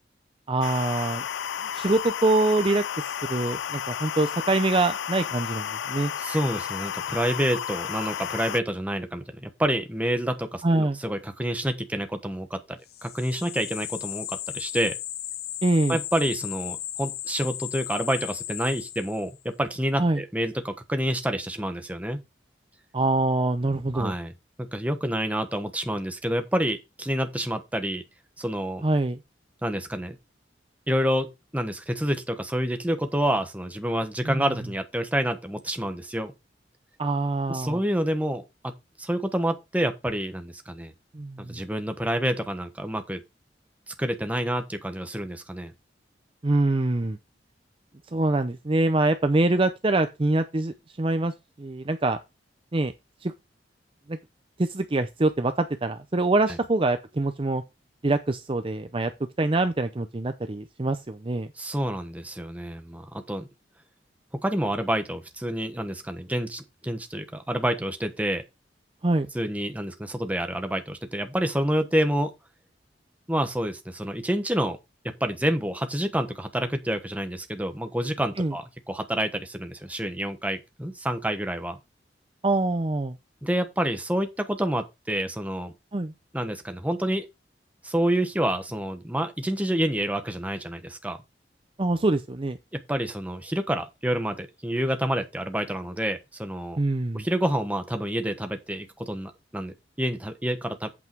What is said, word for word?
ああ、仕事とリラックスする、なんかほんと境目がない感じなんですね。そうですね、なんかプライベートなのか、プライベートじゃないのかみたいな。やっぱりメールだとかそういうのはい。すごい確認しなきゃいけないことも多かったり確認しなきゃいけないことも多かったりして、ま、やええ。っぱりその、ほん仕事というかアルバイトがそうやってない日でも、やっぱり気になっはい。てメールとかを確認したりしてしまうんですよね。ああ、なるほど。はい。なんか良くないなとは思ってしまうんですけど、やっぱり気になってしまったり、その、はい。なんですかね、色々なんですか、手続きとかそういうできることは、その自分は時間がある時にうん。やっておきたいなって思ってしまうんですよ。ああ。そういうのでも、あ、そういうこともあって、やっぱりなんですかね、なんか自うん。分のプライベートがなんかうまく作れてないなっていう感じがするんですかね。うーん。そうなんですね。まあ、やっぱメールが来たら気になってししまいますし、なんか、ね、しゅなんか手続きが必要って分かってたら、それを終わらはい。した方がやっぱ気持ちもリラックスしそうで、ま、やっておきたいなみたいな気持ちになったりしますよね。そうなんですよね。まあ、あと、他にもアルバイトを普通になんですかね、現地現地というか、アルバイトをしてて、普はい。通になんですかね、外でやるアルバイトをしてて、やっぱりその予定も、まあ、そうですね、そのいちんちのやっぱり全部をはちじかんとか働くっていうわけじゃないんですけど、ま、ごじかんとええ。か結構働いたりするんですよ。週によんかい、ん、さんかいぐらいは。ああ。で、やっぱりそういったこともあって、その、はい。なんですかね、ほんとにそういう日はその、ま、いちんち中家にいれるわけじゃないじゃないですか。ああ、そうですよね。やっぱりその昼から夜まで、夕方までってアルバイトなので、そうの、おん。昼ご飯を、まあ、多分家で食べていくことにななんで、家にた家からた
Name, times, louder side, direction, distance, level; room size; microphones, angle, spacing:
voice 1, 0.5-1.2 1.7-2.8 3.3-6.1 10.6-11.0 15.6-16.0 20.0-20.2 22.9-24.1 28.8-29.2 34.2-34.5 37.0-37.8 41.1-41.6 46.4-47.2 48.1-52.2 52.7-52.9 53.2-53.3 54.1-54.2 54.6-57.6 58.0-59.1 59.4-61.5 69.0-69.3 78.4-78.5 82.4-83.2 85.9-86.1 91.8-92.6 96.8-97.3, right 2 dB, 30° right, 0.6 m, -24 dB
sound 1, 0.6-8.6, left 9 dB, 85° left, 0.3 m, -32 dB
voice 2, 6.2-15.0 15.9-22.2 23.9-24.3 24.6-28.0 28.4-28.8 29.6-30.2 30.9-36.3 37.5-38.7 39.0-40.9 41.4-43.2 43.9-45.7 61.6-63.5 64.4-68.4 69.3-72.3 73.3-74.8 75.2-81.8 83.4-85.7 86.3-87.2 87.8-91.2 92.7-96.8 97.1-100.9, equal, 10° right, 1.2 m, -28 dB
sound 2, 12.9-19.4, left 13 dB, 60° left, 0.8 m, -36 dB
8.6 x 5.4 x 4.6 m
head